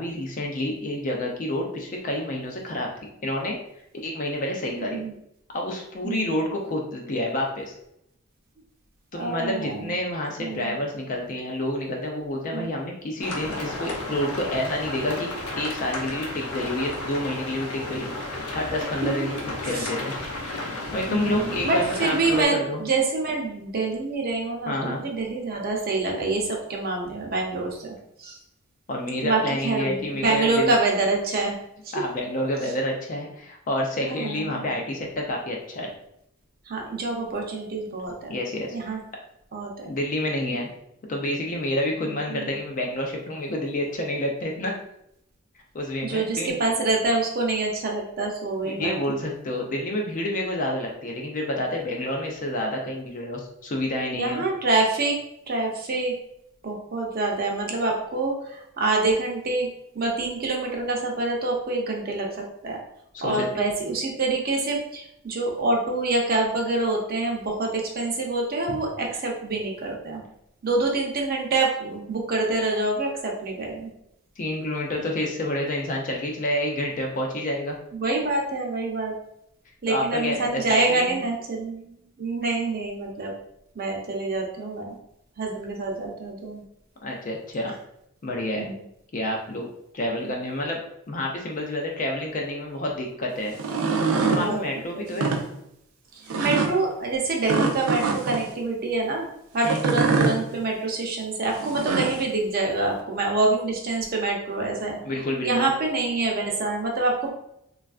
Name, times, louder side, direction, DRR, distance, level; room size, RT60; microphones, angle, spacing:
voice 1, 0.0-2.9 3.2-3.6 4.0-5.0 5.5-7.7 9.1-15.3 15.6-18.2 18.5-19.4 19.6-20.1 20.9-22.8 24.7-25.0 28.9-30.7 31.9-35.9 38.3-39.0 39.8-40.7 41.1-44.8 45.7-46.6 48.6-54.4 63.1-63.4 74.4-77.8 79.9-81.2 87.0-87.7 88.2-88.7 89.1-89.7 89.9-90.8 91.1-93.6 94.3-95.4 99.6-99.8 105.0-105.7, left 1 dB, 40° left, 0 dB, 0.4 m, -28 dB
voice 2, 4.8-5.1 6.0-6.4 9.1-9.9 10.4-10.8 12.5-12.7 19.7-19.9 21.1-28.4 29.2-31.5 31.8-31.9 34.0-34.7 36.7-38.3 38.7-39.0 39.5-40.0 40.4-40.5 42.3-42.5 46.0-49.0 54.2-55.2 55.5-56.1 56.6-59.7 59.9-62.8 63.2-70.2 70.6-73.9 77.9-79.1 79.8-81.9 82.2-83.3 83.8-85.0 85.4-86.6 88.6-88.8 94.3-94.6 95.1-95.3 96.2-99.3 99.5-105.0 105.4-107.3, right 3 dB, 45° right, 0 dB, 0.6 m, -26 dB
sound 1, 13.2-22.5, left 2 dB, 85° left, 0.7 m, -33 dB
sound 2, 93.5-94.4 95.1-95.4 96.3-96.7 97.5-98.4 99.6-100.4 101.6-102.2, right 4 dB, 85° right, 0.4 m, -23 dB
3.2 x 2.4 x 2.3 m, 0.78 s
head